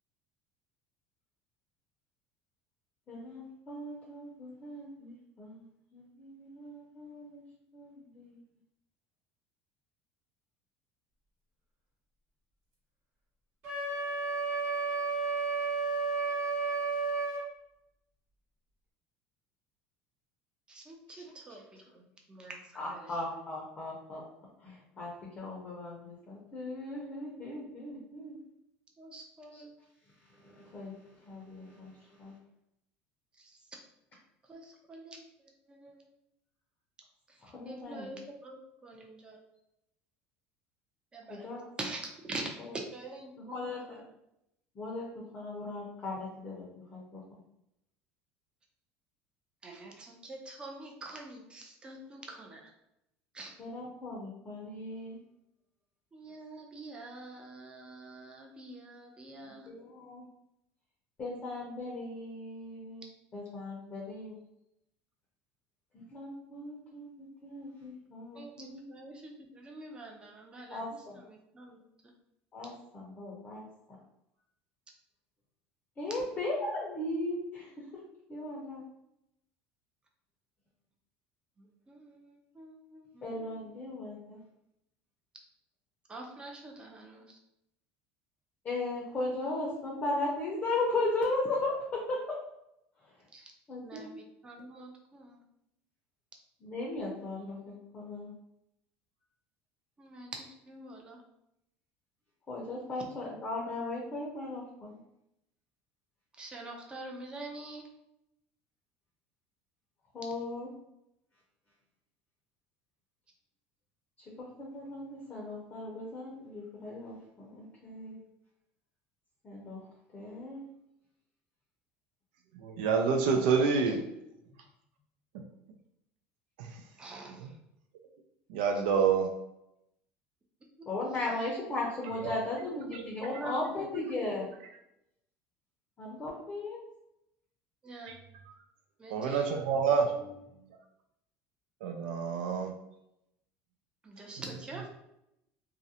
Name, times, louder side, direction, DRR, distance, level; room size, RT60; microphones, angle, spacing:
voice 1, 3.1-5.6 5.9-7.4 7.7-8.4 21.1-21.2 22.8-24.2 24.6-28.4 29.5-29.6 30.4-30.9 31.3-31.9 32.2-32.3 37.5-38.1 41.3-41.7 43.5-44.0 44.8-45.0 45.3-47.2 53.6-55.2 59.7-60.2 61.2-63.0 63.3-64.4 66.1-67.1 67.4-69.1 70.7-71.2 72.5-73.6 76.0-77.7 78.3-78.8 83.2-84.4 88.6-92.4 93.7-94.1 96.6-98.3 102.5-105.0 110.1-110.7 114.4-118.2 119.4-119.8 120.1-120.7 130.9-134.4 136.0-136.8 139.3-139.5, left 2 dB, 30° left, -3 dB, 0.6 m, -37 dB
Wind instrument woodwind instrument, 13.6-17.4, right 4 dB, 55° right, 1.1 m, -32 dB
voice 2, 20.7-23.2 29.0-29.7 33.4-33.8 34.5-35.2 35.7-36.1 37.3-39.4 41.1-41.5 41.8-44.0 49.6-52.7 53.3-53.5 56.1-59.7 68.3-71.8 76.1-76.2 81.6-83.4 86.1-87.4 93.3-93.5 93.8-95.4 100.0-101.2 106.3-107.9 123.9-124.0 127.0-127.5 128.7-128.8 131.1-131.5 133.2-134.5 137.8-138.2 139.0-139.6 144.0-144.9, right 2 dB, 20° right, 0 dB, 0.5 m, -45 dB
voice 3, 122.5-124.0 125.3-125.4 126.6-126.7 127.4-127.5 128.5-129.3 132.2-132.3 132.9-133.0 138.1-138.2 139.1-140.1 141.8-142.7, right 6 dB, 90° right, 3 dB, 0.3 m, -27 dB
2.4 x 2.0 x 2.7 m, 0.83 s
supercardioid pair, 125°, 5 cm